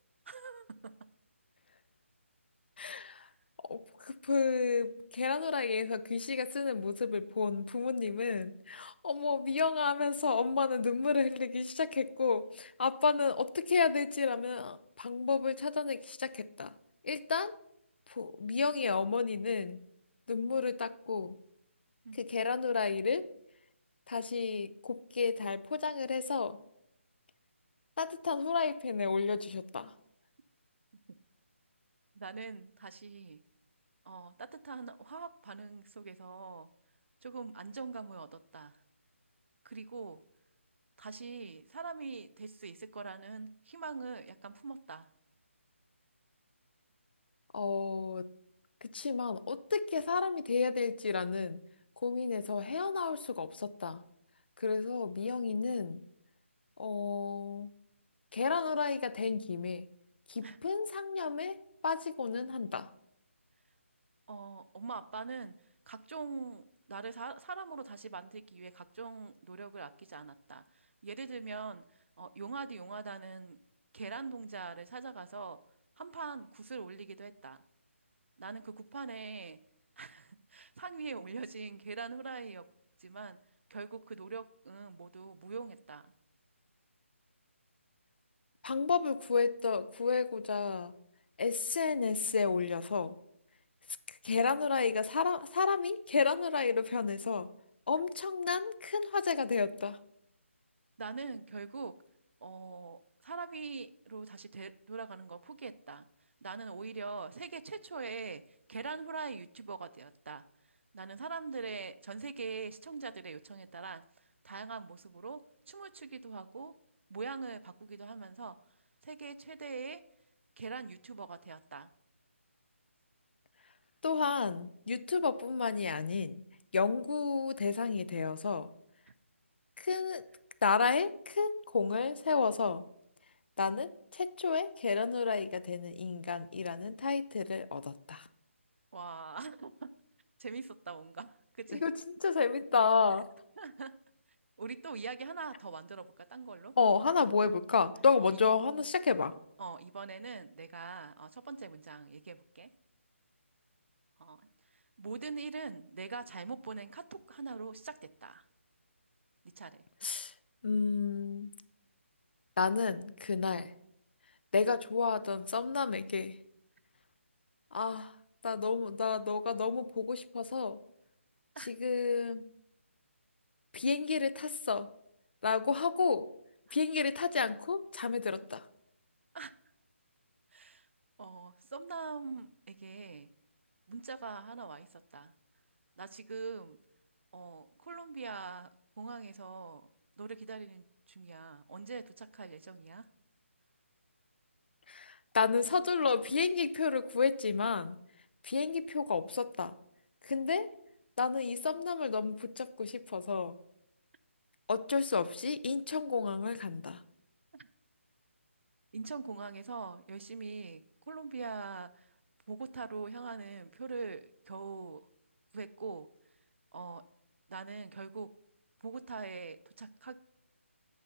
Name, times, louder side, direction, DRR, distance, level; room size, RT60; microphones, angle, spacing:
voice 1, 0.3-0.9 22.0-22.2 32.1-33.4 34.1-36.7 37.2-38.8 39.6-40.2 41.0-45.1 60.4-60.6 64.3-65.6 65.9-73.6 73.9-75.6 76.0-77.6 78.4-79.6 80.0-82.7 83.0-83.4 83.7-86.1 101.0-102.0 102.4-106.1 106.4-110.4 110.9-114.0 114.4-116.8 117.1-118.6 119.0-120.0 120.6-121.9 138.9-139.9 140.4-141.8 143.6-144.0 144.6-146.8 148.2-148.4 149.6-152.7 154.2-154.4 154.7-158.4 159.6-159.8 171.6-171.7 176.7-176.8 179.3-179.5 180.5-180.9 181.2-183.3 183.9-185.3 186.0-186.8 187.3-188.7 189.0-189.9 190.2-193.1 207.5-207.7 208.9-212.1 212.5-215.1 215.5-216.1 216.7-217.0 217.5-218.3 218.8-220.2, right 4 dB, 60° right, 14 dB, 0.5 m, -43 dB
voice 2, 2.8-3.3 3.7-16.7 17.0-17.5 18.1-19.8 20.3-21.4 22.1-23.3 24.1-26.6 28.0-29.9 47.5-48.3 48.8-51.6 52.0-54.0 54.6-56.0 56.8-57.7 58.3-59.9 60.3-61.6 61.8-62.9 88.6-90.9 91.4-93.1 94.2-97.5 97.9-100.0 124.0-126.4 126.7-128.7 129.8-130.2 130.6-132.8 133.6-138.3 141.7-143.3 146.8-149.3 160.0-160.3 160.6-161.5 162.6-163.7 164.5-166.4 167.7-168.1 168.4-170.8 171.7-172.4 173.7-174.9 175.4-176.3 176.7-178.6 194.9-198.0 198.4-199.7 200.2-200.7 201.2-203.6 204.7-207.0, left 5 dB, 45° left, 15 dB, 0.4 m, -31 dB
8.1 x 3.9 x 6.6 m, 0.74 s
hypercardioid pair, 170°, 7 cm